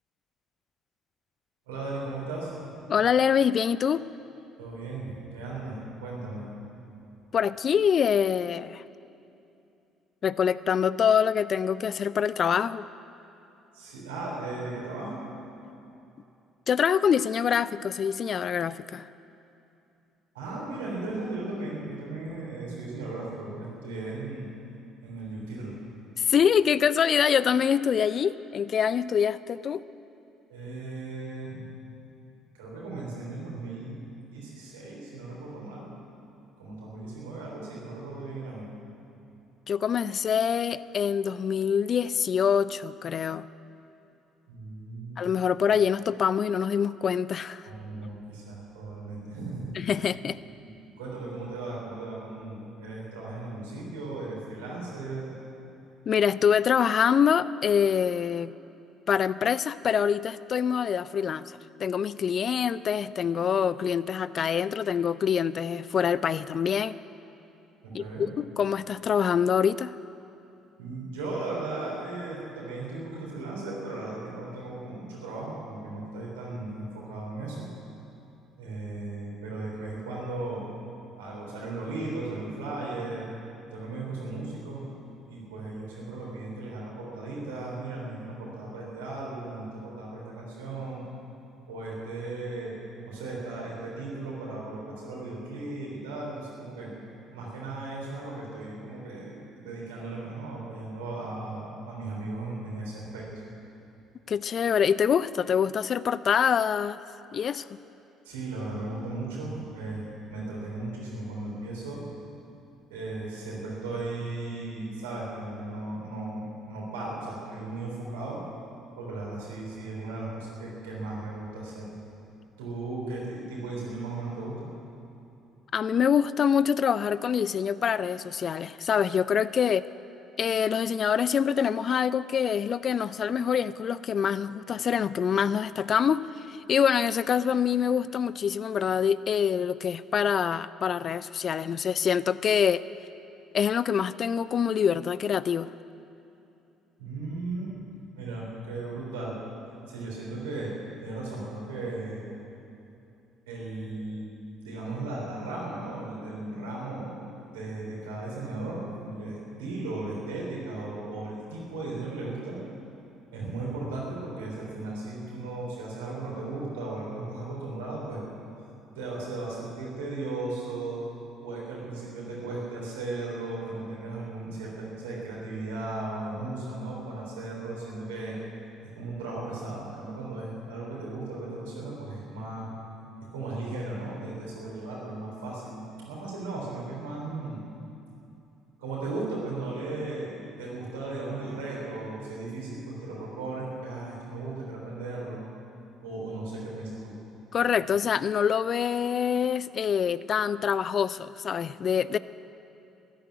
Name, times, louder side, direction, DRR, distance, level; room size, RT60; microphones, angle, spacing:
voice 1, 1.7-2.8 4.6-6.5 13.7-15.3 20.3-24.4 25.0-25.8 30.5-31.6 32.5-35.9 36.6-38.6 44.5-45.2 47.6-49.7 50.6-50.7 51.0-55.3 67.8-68.3 70.8-77.6 78.6-80.7 81.2-83.3 83.7-84.9 85.3-91.0 91.7-92.7 93.1-96.9 97.3-103.3 108.2-112.0 112.9-118.4 119.0-121.9 122.6-124.7 147.0-147.7 148.2-149.3 149.9-150.7 151.0-152.2 153.5-154.3 154.6-157.3 157.5-162.6 163.3-168.2 169.0-171.0 171.4-178.4 179.0-182.7 183.3-187.6 188.8-195.4 196.0-197.1, right 2 dB, 80° right, -3 dB, 3.8 m, -36 dB
voice 2, 2.9-4.0 7.3-8.8 10.2-12.8 16.7-19.1 26.2-29.8 39.7-43.5 45.2-47.7 49.8-50.4 56.1-58.5 59.1-61.5 61.8-67.0 67.9-68.0 68.4-69.9 104.3-107.0 107.3-107.7 125.7-129.9 130.4-142.8 143.5-145.7 197.5-202.2, left 7 dB, 50° left, 17 dB, 0.4 m, -25 dB
13.0 x 10.5 x 9.5 m, 2.8 s
hypercardioid pair, 55°, 0 cm